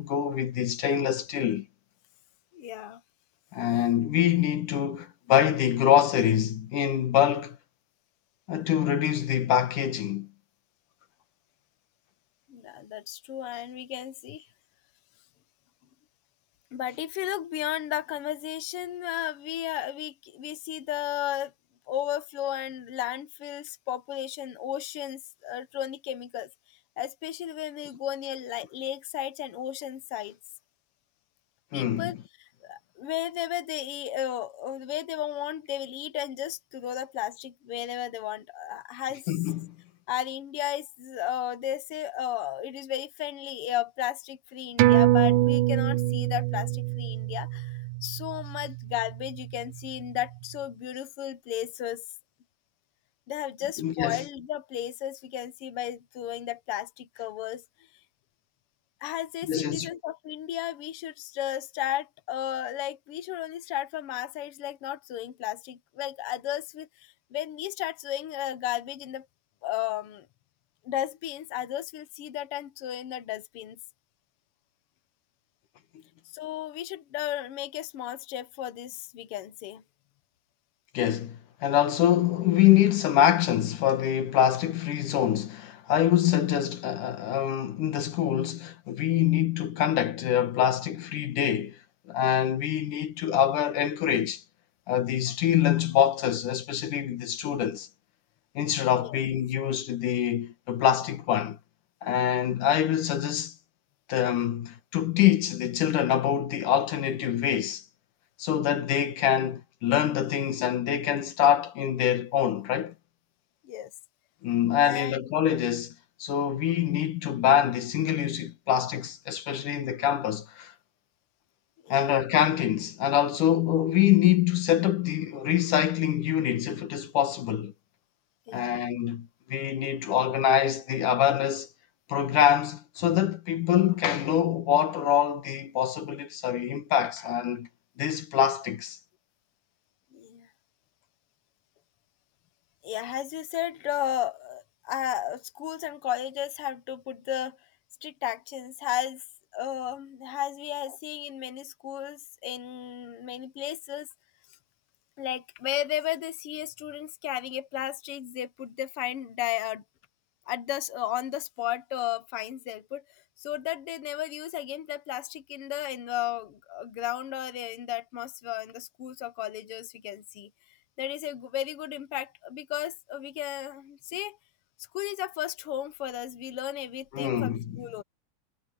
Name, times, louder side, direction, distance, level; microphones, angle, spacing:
voice 1, 0.0-1.7 3.5-7.6 8.5-10.3 31.7-32.1 39.3-39.8 53.8-54.2 59.5-59.9 80.9-91.8 92.1-94.4 94.9-97.9 98.6-101.6 102.0-103.5 104.1-107.8 108.4-112.9 114.4-115.9 116.2-120.7 121.9-127.7 128.5-131.7 132.1-137.7 138.0-139.0 177.1-177.8, left 10 dB, 85° left, 3.1 m, -25 dB
voice 2, 2.5-3.0 12.5-14.4 16.7-21.5 21.9-26.5 27.0-30.4 31.7-32.2 32.6-39.2 40.1-52.0 53.3-57.6 59.0-69.3 69.6-70.3 70.8-73.8 76.3-79.8 99.0-99.2 113.6-113.9 114.8-115.3 121.8-122.1 128.5-128.8 140.1-140.5 142.8-147.6 148.0-149.2 149.5-154.1 155.2-159.8 160.5-163.0 163.4-170.5 171.0-174.4 174.9-178.0, left 12 dB, 60° left, 1.6 m, -34 dB
sound 1, 44.8-49.7 50.1-50.2, right 15 dB, 80° right, 2.4 m, -25 dB
omnidirectional pair, 3.5 m